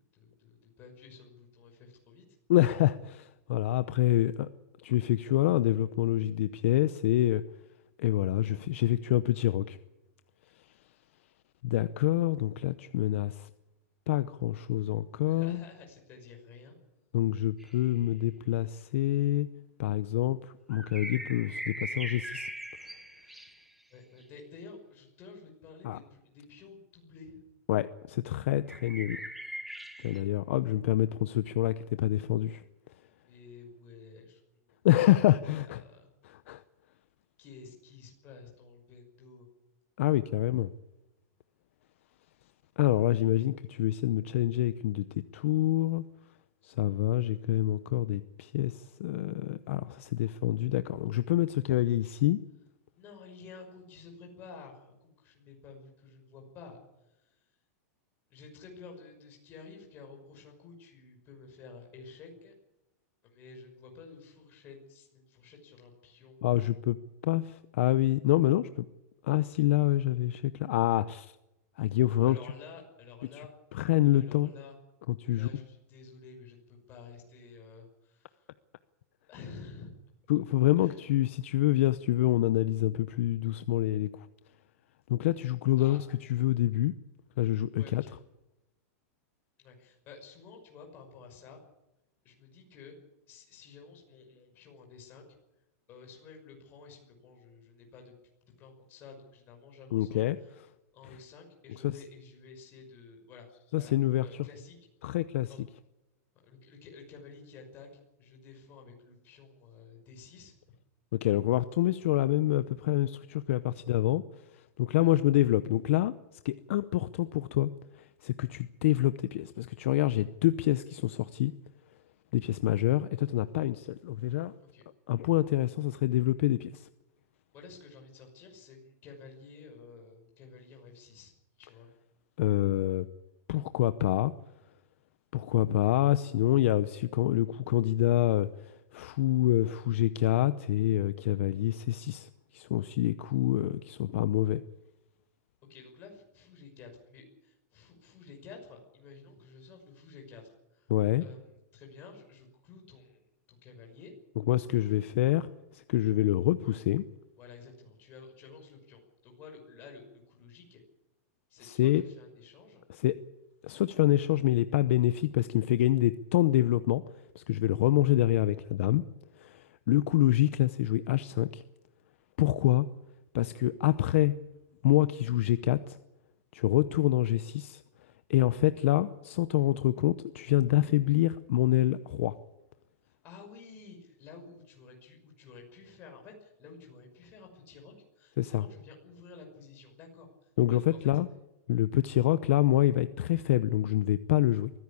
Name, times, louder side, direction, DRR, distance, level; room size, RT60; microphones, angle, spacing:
voice 1, 0.1-2.2 15.3-16.7 23.1-23.5 23.9-27.4 30.1-30.2 33.2-34.9 35.5-36.1 37.4-39.5 52.9-56.8 57.2-57.4 58.3-62.5 63.2-66.4 72.2-73.5 74.1-74.7 75.3-78.4 79.3-79.9 80.8-81.0 85.8-86.0 87.7-88.1 89.6-91.6 92.2-92.9 93.3-95.2 95.9-98.1 98.6-100.5 100.9-103.5 103.8-103.9 104.2-104.8 105.5-105.6 106.4-107.9 108.2-110.6 115.0-115.2 124.6-124.8 127.5-131.3 131.6-131.9 145.7-150.9 151.2-153.2 153.5-154.1 154.8-155.2 157.4-160.8 161.5-162.8 183.0-191.1, left 5 dB, 25° left, 2 dB, 5.9 m, -51 dB
voice 2, 2.5-4.5 4.8-7.4 8.0-9.8 11.6-13.5 14.1-15.6 17.1-19.5 19.8-22.5 25.8-26.0 27.7-29.2 30.0-32.6 34.8-35.8 36.5-36.6 40.0-40.7 42.8-46.0 46.6-52.4 66.4-67.0 67.2-68.8 69.3-71.3 71.8-72.4 73.7-74.5 75.1-75.5 80.3-84.1 85.1-86.9 87.4-88.0 99.9-100.4 101.1-101.2 101.8-102.0 103.7-104.5 105.0-105.5 111.2-114.2 114.8-116.1 116.4-117.7 118.2-121.5 122.3-124.5 125.1-126.9 132.4-133.1 133.5-134.3 135.3-142.3 142.5-144.6 150.9-151.2 154.5-157.0 161.6-162.0 162.9-163.1 163.6-167.0 167.3-169.0 169.4-171.6 172.4-172.9 173.3-174.3 174.8-176.0 176.5-177.8 178.3-182.4 188.4-188.7 190.6-191.3 191.7-194.7, left 14 dB, 55° left, 13 dB, 0.8 m, -26 dB
sound 1, 17.6-17.7 20.7-23.7 28.7-30.2, equal, ahead, 1.3 m, -40 dB
23.0 x 15.5 x 8.6 m, 0.95 s
supercardioid pair, 175°, 8 cm